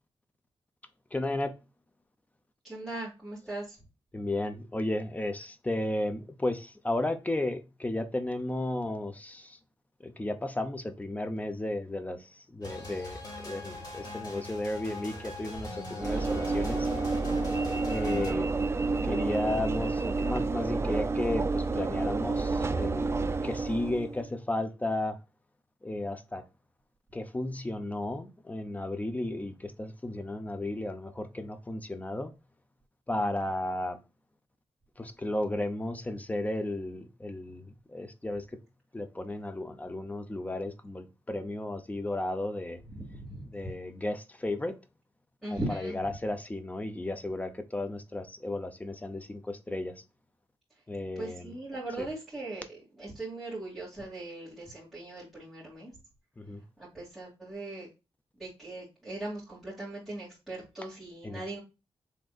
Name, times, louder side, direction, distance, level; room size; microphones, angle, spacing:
voice 1, 1.1-1.6 4.1-9.6 10.0-16.9 17.8-18.5 19.0-25.2 25.8-26.4 27.1-32.3 33.1-34.0 35.0-38.5 38.9-42.8 43.5-44.8 45.5-49.9 50.9-51.5 52.0-52.1 56.4-56.6 61.2-61.6, left 1 dB, 15° left, 0.7 m, -34 dB
voice 2, 2.6-3.8 42.9-43.7 45.4-46.0 51.2-55.9 56.8-57.9 58.3-61.6, right 2 dB, 5° right, 2.4 m, -39 dB
sound 1, 12.6-18.3, left 2 dB, 40° left, 2.5 m, -41 dB
Train / Engine / Alarm, 16.0-24.2, right 3 dB, 25° right, 0.4 m, -30 dB
6.3 x 3.5 x 2.4 m
wide cardioid pair, 140°, 11 cm